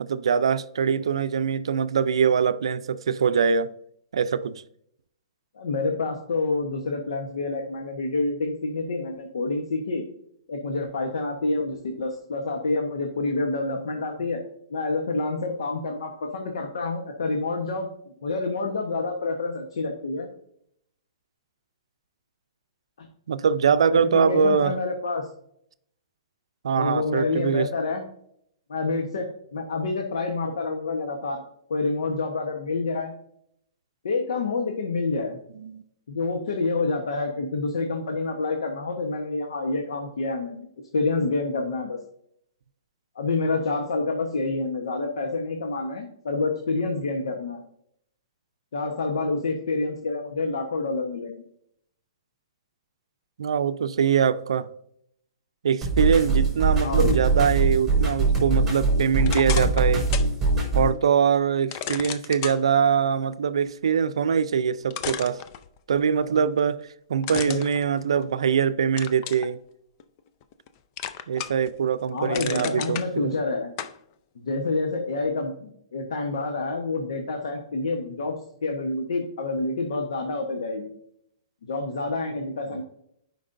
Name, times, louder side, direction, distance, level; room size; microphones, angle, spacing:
voice 1, 0.0-3.7 4.1-4.5 13.7-13.8 23.3-24.7 26.6-27.7 35.6-35.8 53.4-54.7 55.6-60.1 60.7-65.4 65.9-66.8 67.1-69.6 71.3-73.4, right 7 dB, 85° right, 0.5 m, -23 dB
voice 2, 5.5-10.0 10.5-14.4 14.7-17.9 18.2-20.3 23.0-23.1 23.9-25.3 26.8-28.0 28.7-29.2 29.5-31.4 31.7-33.1 34.0-35.4 36.1-40.7 40.9-42.0 43.1-47.6 48.7-51.4 56.8-57.2 67.3-67.6 72.1-73.7 74.3-80.9 81.7-82.8, left 3 dB, 85° left, 1.1 m, -28 dB
sound 1, 55.8-60.9, right 3 dB, 5° right, 2.8 m, -22 dB
sound 2, 59.2-60.3 60.8-60.9 61.7-62.6 64.4-64.5 64.9-66.0 67.2-68.5 69.0-69.5 70.0-70.7 71.0-71.7 72.0-73.1 73.8-74.0, left 10 dB, 35° left, 0.4 m, -33 dB
11.0 x 5.2 x 2.6 m
hypercardioid pair, 160°, 3 cm